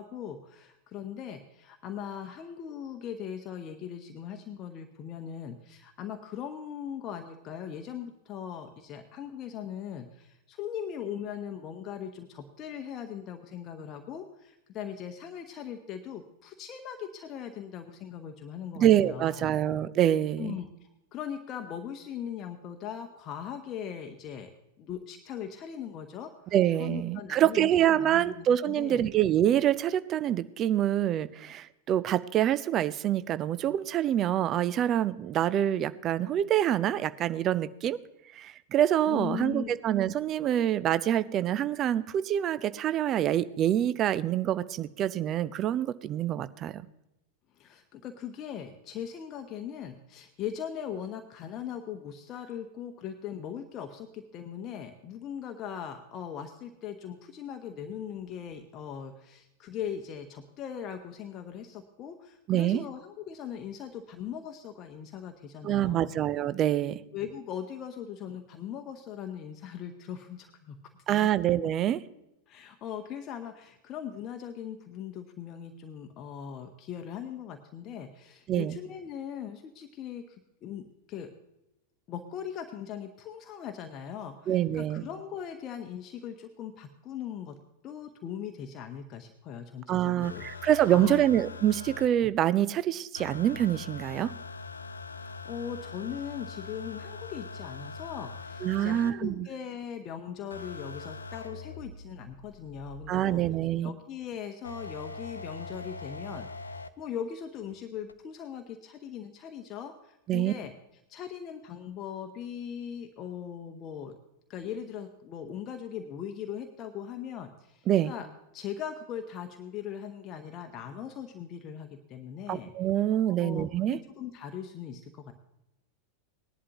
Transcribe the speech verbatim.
하고 그런데 아마 한국에 대해서 얘기를 지금 하신 거를 보면은 아마 그런 거 아닐까요? 예전부터 이제 한국에서는 손님이 오면은 뭔가를 좀 접대를 해야 된다고 생각을 하고 그다음에 이제 상을 차릴 때도 푸짐하게 차려야 된다고 생각을 좀 하는 것 네 같아요. 맞아요. 네. 음. 그러니까 먹을 수 있는 양보다 과하게 이제 노 식탁을 차리는 거죠. 네. 그러니까 그렇게 나는 해야만 또 네. 손님들에게 예의를 차렸다는 느낌을 또 받게 할 수가 있으니까 너무 쪼금 차리면 '아 이 사람 나를 약간 홀대하나?' 약간 이런 느낌? 그래서 음. 한국에서는 손님을 맞이할 때는 항상 푸짐하게 차려야 야이 예의가 있는 것 같이 느껴지는 그런 것도 있는 것 같아요. 그러니까 그게 제 생각에는 예전에 워낙 가난하고 못 살고 그럴 땐 먹을 게 없었기 때문에 누군가가 어 왔을 때 좀 푸짐하게 내놓는 게 어 그게 이제 접대라고 생각을 했었고 그래서 네. 한국에서는 인사도 "밥 먹었어."가 인사가 아 되잖아요. 맞아요. 네. 외국 어디 가서도 저는 "밥 먹었어."라는 인사를 들어본 적은 없거든요. 아 네네. 어 그래서 아마 그런 문화적인 부분도 분명히 좀 어 기여를 하는 것 같은데 네. 요즘에는 솔직히 그 음 이렇게 먹거리가 굉장히 풍성하잖아요. 그러니까 네네. 그런 거에 대한 인식을 쪼끔 바꾸는 것도 도움이 되지 않을까 싶어요 아 전체적으로. 그래서 아 명절에는 음식을 많이 차리시지 않는 편이신가요? 어 저는 지금 한국에 있지 않아서 이제 아. 한국의 명절을 여기서 따로 세고 있지는 않거든요. 근데 아 뭐 네네. 여기에서 여기 명절이 되면 뭐 여기서도 음식을 풍성하게 차리기는 차리죠. 네. 근데 차리는 방법이 어 뭐 그러니까 예를 들어 뭐 온 가족이 모이기로 했다고 하면 네. 그러니까 제가 그걸 다 준비를 하는 게 아니라 나눠서 준비를 하기 아 때문에 어 어 그게 네네. 쪼금 다를 수는 있을 것 같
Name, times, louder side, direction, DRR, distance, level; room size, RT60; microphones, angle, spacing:
voice 1, 0.0-19.6 20.4-24.5 24.8-27.7 27.9-29.1 39.1-39.7 47.5-66.1 67.1-70.8 71.1-71.3 72.5-81.3 82.1-87.6 87.8-91.2 91.8-91.9 95.2-103.4 103.8-110.7 111.1-114.2 114.5-118.3 118.5-122.7 123.3-125.3, left 8 dB, 35° left, 5 dB, 0.9 m, -40 dB
voice 2, 18.8-20.6 26.5-38.0 38.3-46.8 62.5-62.8 65.6-67.0 71.1-72.0 78.5-78.8 84.5-85.0 89.9-94.3 98.6-99.5 103.1-103.9 110.3-110.5 117.9-118.1 122.5-124.0, right 11 dB, 30° right, 16 dB, 0.5 m, -26 dB
sound 1, 90.2-92.1 93.1-99.1 100.5-103.5 104.6-106.9 108.1-108.2, left 4 dB, 75° left, 0.6 m, -42 dB
18.5 x 11.0 x 2.9 m, 0.88 s
figure-of-eight pair, 90°, 0 cm